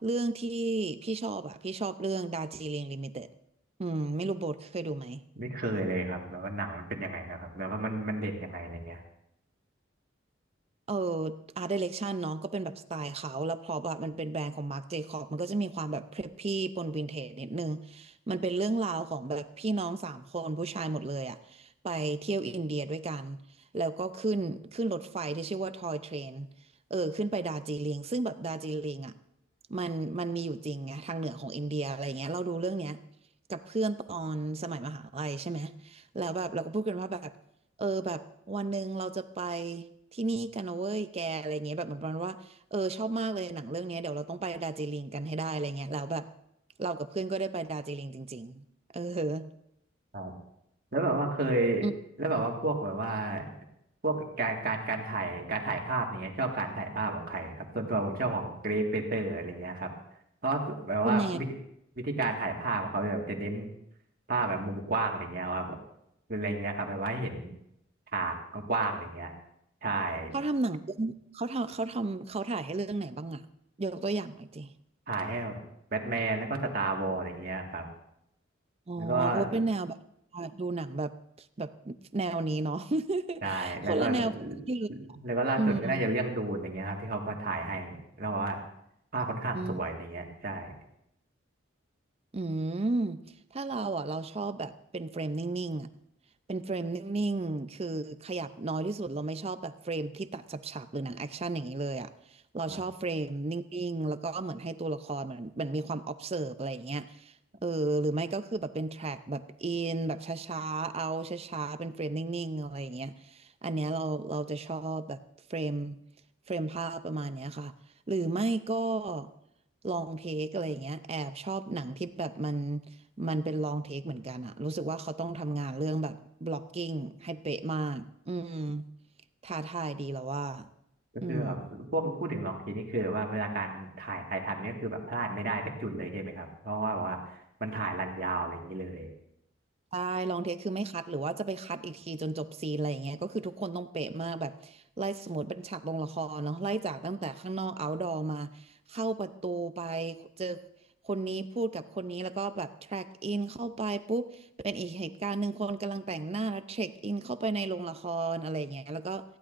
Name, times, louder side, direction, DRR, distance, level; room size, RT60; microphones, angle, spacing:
voice 1, 0.0-3.3 3.8-5.2 10.9-23.4 23.7-26.5 26.9-29.1 29.7-33.0 33.5-37.3 37.8-38.2 38.5-46.3 46.8-48.6 48.9-49.4 51.8-51.9 61.0-61.4 70.3-73.4 73.8-74.7 78.9-79.9 80.3-81.1 81.6-84.3 84.7-84.9 85.6-86.1 89.5-89.8 92.3-93.2 93.5-95.9 96.5-102.1 102.5-107.3 107.6-115.2 115.5-116.0 116.5-117.7 118.1-119.3 119.8-122.8 123.2-128.8 129.4-130.7 131.2-131.7 139.9-150.6 151.0-159.2, right 3 dB, 30° right, 12 dB, 0.5 m, -33 dB
voice 2, 5.4-9.0 50.1-50.3 50.9-51.9 52.2-53.5 54.0-59.9 60.4-61.4 62.0-63.7 64.3-65.8 66.3-67.5 68.1-69.3 69.8-70.3 75.1-75.6 75.9-77.8 79.0-79.6 83.4-84.5 85.1-88.6 89.1-90.7 102.7-102.8 131.1-137.2 137.6-139.1, right 2 dB, 50° right, 2 dB, 1.8 m, -32 dB
19.5 x 15.5 x 2.6 m, 0.76 s
head